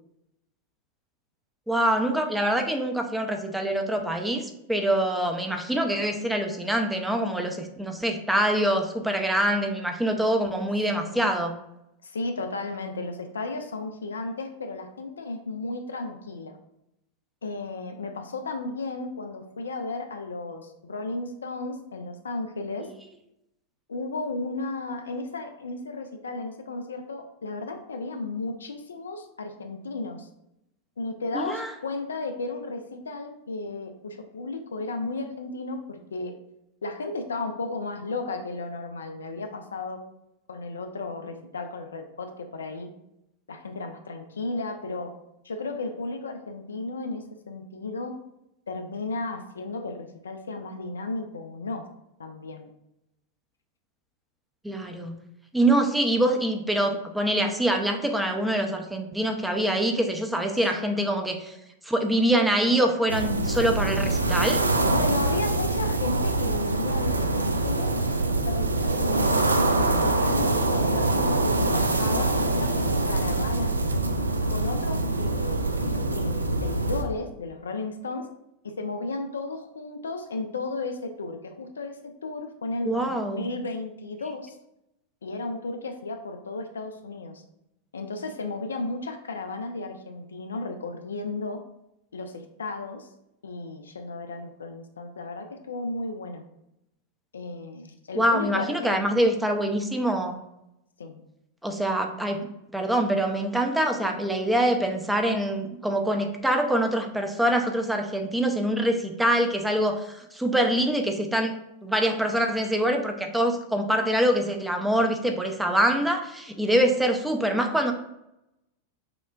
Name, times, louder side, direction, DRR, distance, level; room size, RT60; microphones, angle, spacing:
voice 1, 1.7-11.5 31.3-31.7 54.6-55.1 55.5-61.6 61.8-64.6 82.9-83.5 98.1-100.4 101.6-102.4 102.7-117.9, right 1 dB, 5° right, 4 dB, 0.4 m, -25 dB
voice 2, 10.9-11.3 12.0-16.6 17.4-22.9 23.9-30.3 31.0-36.4 36.8-40.0 40.5-42.9 43.5-45.1 45.4-48.2 48.7-51.9 52.2-52.7 60.8-61.0 64.8-73.8 74.5-78.3 78.6-84.6 85.2-87.4 87.9-91.6 92.1-93.1 93.4-96.4 97.3-99.2 101.0-101.2, left 3 dB, 70° left, 5 dB, 0.4 m, -34 dB
sound 1, 63.1-77.0, right 2 dB, 80° right, 0.3 m, -24 dB
5.7 x 2.1 x 2.3 m, 0.83 s
figure-of-eight pair, 90°, 0 cm